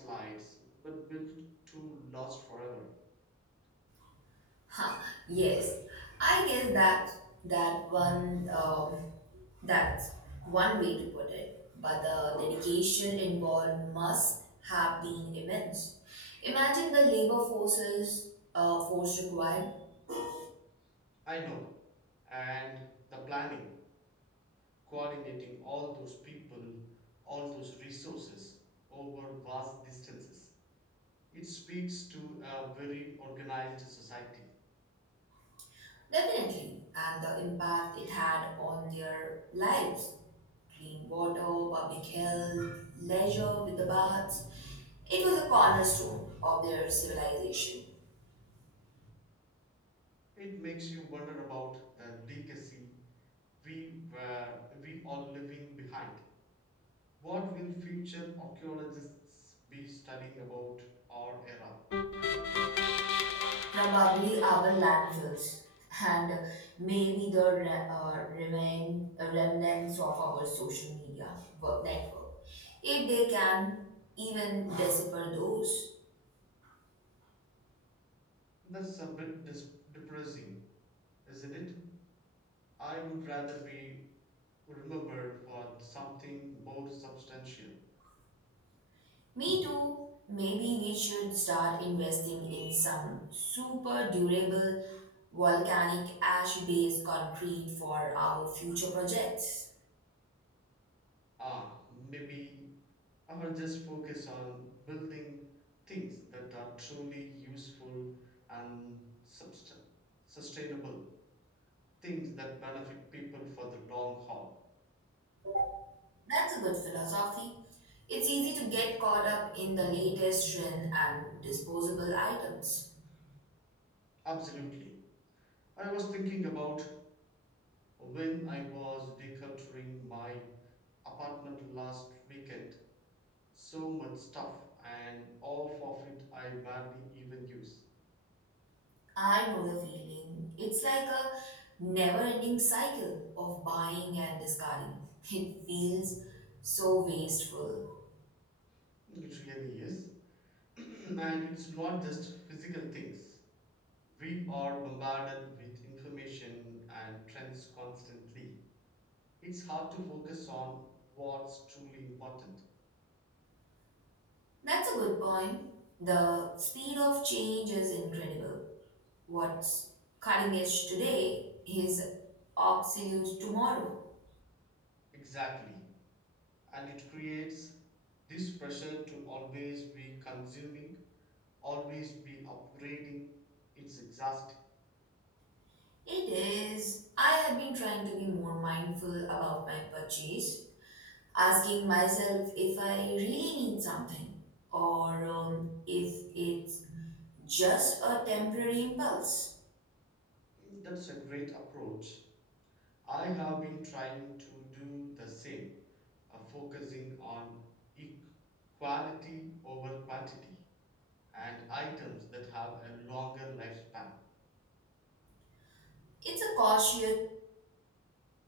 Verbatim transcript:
lights, but built to last forever. Huh, yes, I guess that that one um, that's one way to put it. But the dedication involved must have been immense. Imagine the labor forces uh, force required. I know. And the planning, coordinating all those people, all those resources over vast distances. It speaks to a very organized society. Definitely, and the impact it had on their lives. Clean water, public health, leisure with the baths. It was a cornerstone of their civilization. It makes you wonder about the legacy we were we are leaving behind. What will future archaeologists be studying about our era? Probably our landfills and maybe the re- uh, remain, uh, remnants of our social media work network. If they can even decipher those. That's a bit dis- depressing, isn't it? I would rather be remembered for something more substantial. Me too. Maybe we should start investing in some super durable volcanic ash based concrete for our future projects. Ah, maybe I'll just focus on building things that are truly useful and subst- sustainable, things that benefit people for the long haul. That's a good philosophy. It's easy to get caught up in the latest trend and disposable items. Absolutely. I was thinking about when I was decluttering my apartment last weekend. So much stuff, and half of it I barely even use. I know the feeling. It's like a never ending cycle of buying and discarding. It feels so wasteful. It really is. And it's not just physical things. We are bombarded with information and trends constantly. It's hard to focus on what's truly important. That's a good point. The speed of change is incredible. What's cutting edge today is obsolete tomorrow. Exactly. And it creates this pressure to always be consuming, always be upgrading. It's exhausting. It is. I have been trying to be more mindful about my purchase, asking myself if I really need something or um, if it's just a temporary impulse. That's a great approach. I have been trying to do the same, uh, focusing on equality over quantity and items that have a longer lifespan. It's a cautious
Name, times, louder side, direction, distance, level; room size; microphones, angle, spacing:
voice 1, 0.0-2.9 21.3-21.8 22.2-23.8 24.9-26.9 27.2-28.6 28.9-30.5 31.3-34.5 50.4-53.1 53.6-56.3 57.2-61.8 78.6-80.6 81.3-82.0 82.8-84.1 84.7-87.8 101.4-102.7 103.3-105.5 105.9-109.9 110.3-111.1 112.0-114.6 124.2-125.0 125.4-125.5 125.8-127.1 128.0-130.6 131.0-132.8 133.5-137.8 149.1-150.1 150.8-153.4 154.2-158.6 159.4-162.6 175.1-175.9 176.7-177.9 178.3-181.0 181.6-183.3 183.7-184.6 200.6-202.3 203.0-205.8 206.3-207.7 207.9-208.3 208.8-210.6 211.3-214.2, equal, 5° right, 1.2 m, -44 dB
voice 2, 4.7-7.2 7.4-9.0 9.6-14.3 14.6-18.2 18.5-19.7 20.1-20.5 35.7-40.1 40.7-47.8 63.4-65.6 65.9-73.8 74.2-75.9 89.4-95.0 95.3-99.6 115.4-115.7 116.3-117.6 118.1-122.8 139.2-148.0 164.6-165.6 166.0-168.6 169.3-169.8 170.2-172.1 172.6-174.0 186.1-190.6 190.8-194.3 194.7-199.5 216.2-217.1, right 1 dB, 65° right, 0.7 m, -32 dB
sound 1, 61.9-65.1, left 7 dB, 65° left, 0.3 m, -35 dB
5.5 x 2.3 x 2.7 m
head